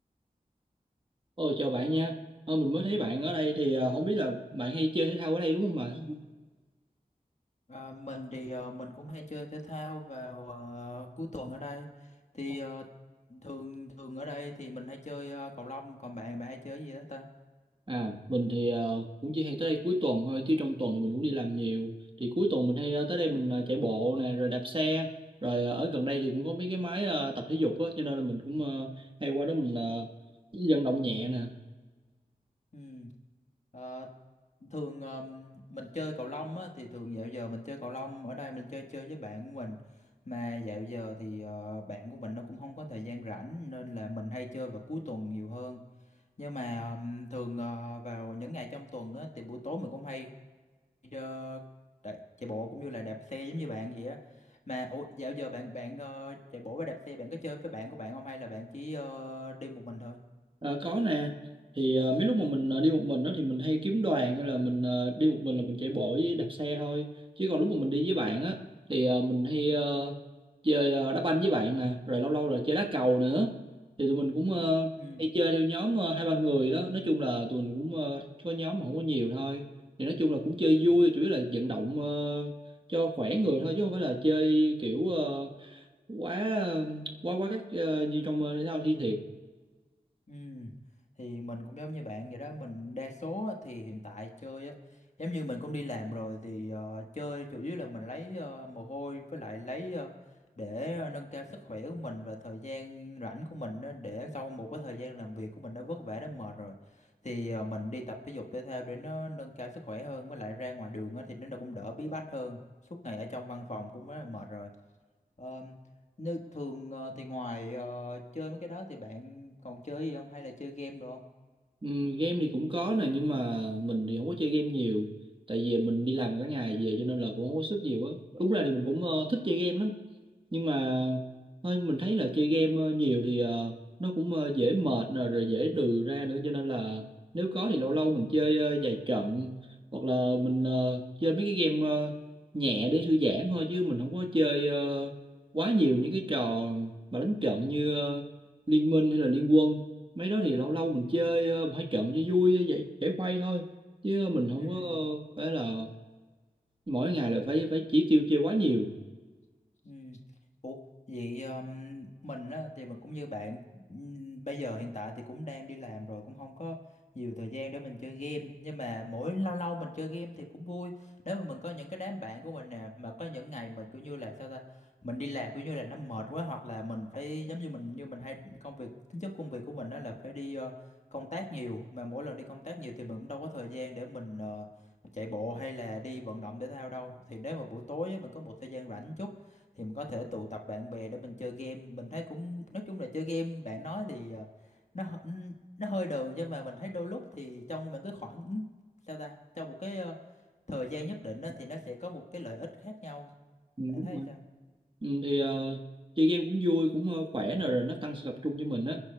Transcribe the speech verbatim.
Ồ, chào bạn nha. Ờ, mình mới thấy bạn ở đây thì, ờ, hông biết là bạn hay chơi thể thao ở đây, đúng hông bạn? À, mình thì, ờ, mình cũng hay chơi thể thao vào, ờ, cuối tuần ở đây. Thì, ờ, thường thường ở đây thì mình hay chơi, ơ, cầu lông, còn bạn, bạn hay chơi cái gì nữa ta? À, mình thì, ờ, cũng chỉ hay tới đây cuối tuần thôi, chứ trong tuần mình cũng đi làm nhiều. Thì cuối tuần mình hay, ơ, tới đây mình, ờ, chạy bộ nè, rồi đạp xe, rồi, ờ, ở gần đây thì cũng có mấy cái máy, ơ, tập thể dục á, cho nên là mình cũng, ơ, hay qua đó mình, ờ, vận động nhẹ nè. Ừm, ờ, thường, ờm, mình chơi cầu lông á, thì thường dạo giờ mình chơi cầu lông ở đây mình chơi chơi với bạn của mình. Mà dạo giờ thì, ờ, bạn của mình nó cũng hông có thời gian rảnh nên là mình hay chơi vào cuối tuần nhiều hơn. Nhưng mà, ờm, thường, ờ, vào những ngày trong tuần á, thì buổi tối mình cũng hay Ơ, chạy chạy bộ cũng như là đạp xe giống như bạn vậy á. Mà ủa, dạo giờ bạn bạn, ờ, chạy bộ với đạp xe bạn có chơi với bạn của bạn hông hay là bạn chỉ, ơ, đi một mình thôi? Ờ, có nè, thì, ờ, mấy lúc mà mình, ờ, đi một mình á thì mình hay kiếm đoàn hay là mình, ờ, đi một mình là mình chạy bộ với đạp xe thôi. Chứ còn lúc mà mình đi với bạn á, thì, ờ, mình hay, ơ, chơi, ơ, đá banh với bạn nè, rồi lâu lâu là chơi đá cầu nữa. Thì tụi mình cũng, ơ, hay Ừm. chơi theo nhóm, ơ, hai ba người đó, nói chung là tụi mình cũng, ơ, có nhóm mà hổng có nhiều thôi. Thì nói chung là cũng chơi vui, chủ yếu là vận động, ơ, cho khỏe người thôi chứ hông phải là chơi, kiểu, ơ, quá, ơ, quá quá gắt, ơ, như trong, ơ, thể thao thi thiệt. Ừm, thì mình cũng giống như bạn vậy đó, mình đa số á thì hiện tại chơi á, giống như mình cũng đi làm rồi thì, ờ, chơi chủ yếu là mình lấy, ơ, mồ hôi với lại lấy, ơ, để nâng cao sức khỏe của mình và thời gian rảnh của mình á, để sau một cái thời gian làm việc của mình đã vất vả, đã mệt rồi, thì, ờ, mình đi tập thể dục thể thao để nó nâng cao sức khỏe hơn, với lại ra ngoài đường á thì nó cũng đỡ bí bách hơn, suốt ngày ở trong văn phòng cũng rất là mệt rồi. Ờm, như thường, ờ, thì ngoài, ờ, chơi mấy cái đó thì bạn còn chơi gì hông? Hay là chơi game đồ hông? Ừm, game thì cũng có nè, nhưng mà mình thì hổng có chơi game nhiều, tại vì mình đi làm cả ngày về cho nên là cũng hông có sức nhiều á. Đúng ra thì mình cũng, ơ, thích chơi game lắm, nhưng mà thôi mình thấy là chơi game, ơ, nhiều thì, ờ, nó cũng, ơ, dễ mệt nè, rồi dễ đừ ra nữa, cho nên là nếu có thì lâu lâu mình chơi, ơ, vài trận, hoặc là mình, ờ, chơi mấy cái game, ơ, nhẹ để thư giãn thôi, chứ mình hổng có chơi, ơ, quá nhiều những cái trò mà đánh trận như, ơ, Liên Minh hay là Liên Quân. Mấy đó thì lâu lâu mình chơi, ơ, một hai trận cho vui, giải giải khuây thôi, chứ mình hổng có, Ừm. ơ, phải là mỗi ngày là phải phải chỉ tiêu chơi quá nhiều. Ừm, ủa, vậy, ờm, mình á thì mình cũng như bạn, ừm, bây giờ hiện tại thì cũng đang đi làm rồi, cũng hông có nhiều thời gian để mình chơi game, nhưng mà mỗi lâu lâu mình chơi game thì cũng vui. Nếu mà mình có những cái đám bạn của mình nè, mà có những ngày mình, kiểu như là, sao ta, mình đi làm, kiểu như là, nó mệt quá hoặc là mình phải giống như mình như mình hay công việc tính chất công việc của mình á là phải đi, ơ, công tác nhiều, mà mỗi lần đi công tác nhiều thì mình cũng đâu có thời gian để mình, ờ, chạy bộ hay là đi vận động thể thao đâu. Thì nếu mà buổi tối á mình có một thời gian rảnh chút thì mình có thể tụ tập bạn bè để mình chơi game, mình thấy cũng nói chung là chơi game bạn nói thì, ờ, nó h ưm, nó hơi đừ nhưng mà mình thấy đôi lúc thì trong những cái khoảng sao ta, trong một cái, ơ, thời gian nhất định á thì nó sẽ có một cái lợi ích khác nhau. Ừm, Bạn đúng thấy rồi. sao? Ừm, thì, ờ, chơi game cũng vui, cũng, ơ, khỏe nè, rồi nó tăng sự tập trung cho mình á.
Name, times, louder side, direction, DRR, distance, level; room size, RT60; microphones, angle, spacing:
voice 1, 1.4-2.1 2.5-6.2 17.9-21.9 22.2-25.1 25.4-28.9 29.2-30.1 30.5-31.5 60.6-61.4 61.7-67.1 67.4-68.6 68.9-70.2 70.6-73.5 74.0-74.9 75.2-79.6 80.0-82.5 82.9-85.8 86.1-89.2 121.8-125.1 125.5-130.0 130.5-131.3 131.6-133.7 134.0-137.0 137.3-139.6 139.9-142.2 142.5-145.1 145.5-148.3 148.7-149.8 150.2-153.7 154.0-155.9 156.9-158.9 203.8-204.4 205.0-205.8 206.2-209.0, right 1 dB, 35° right, 2 dB, 1.2 m, -29 dB
voice 2, 7.7-12.9 13.3-17.3 32.7-33.1 33.7-34.1 34.6-39.8 40.2-45.8 46.4-50.3 51.0-51.6 52.0-60.2 75.0-75.3 90.3-90.7 91.2-100.1 100.6-112.6 112.9-114.7 115.4-115.8 116.2-121.2 150.8-151.1 154.5-155.0 159.8-160.2 160.6-160.8 161.1-166.8 167.1-180.7 181.1-184.7 185.1-198.7 199.1-200.2 200.7-203.3 203.9-204.4, left 1 dB, 50° left, 3 dB, 1.3 m, -39 dB
28.0 x 10.5 x 2.2 m, 1.3 s
wide cardioid pair, 55°, 16 cm